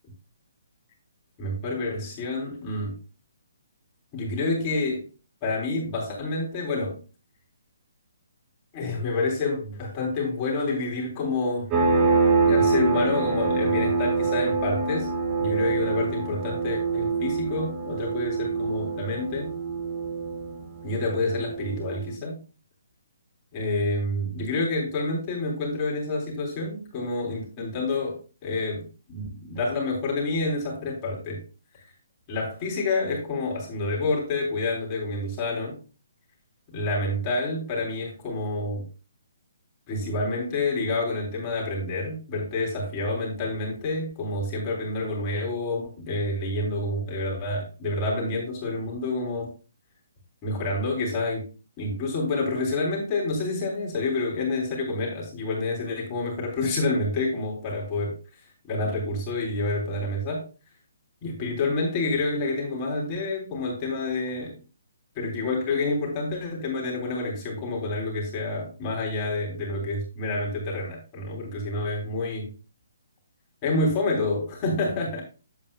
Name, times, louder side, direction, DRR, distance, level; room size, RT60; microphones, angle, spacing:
voice 1, 1.4-3.0 4.1-5.1 5.4-7.0 8.7-11.8 12.5-15.1 15.4-19.5 20.8-22.4 23.5-31.4 32.3-35.8 36.7-38.9 39.9-49.5 50.4-51.5 51.8-58.2 58.7-60.4 61.2-64.6 65.2-72.5 73.6-75.2, left 2 dB, 30° left, -2 dB, 3.6 m, -28 dB
sound 1, 11.7-22.0, right 4 dB, 25° right, 2.4 m, -25 dB
8.7 x 8.4 x 2.3 m, 0.33 s
figure-of-eight pair, 140°, 0 cm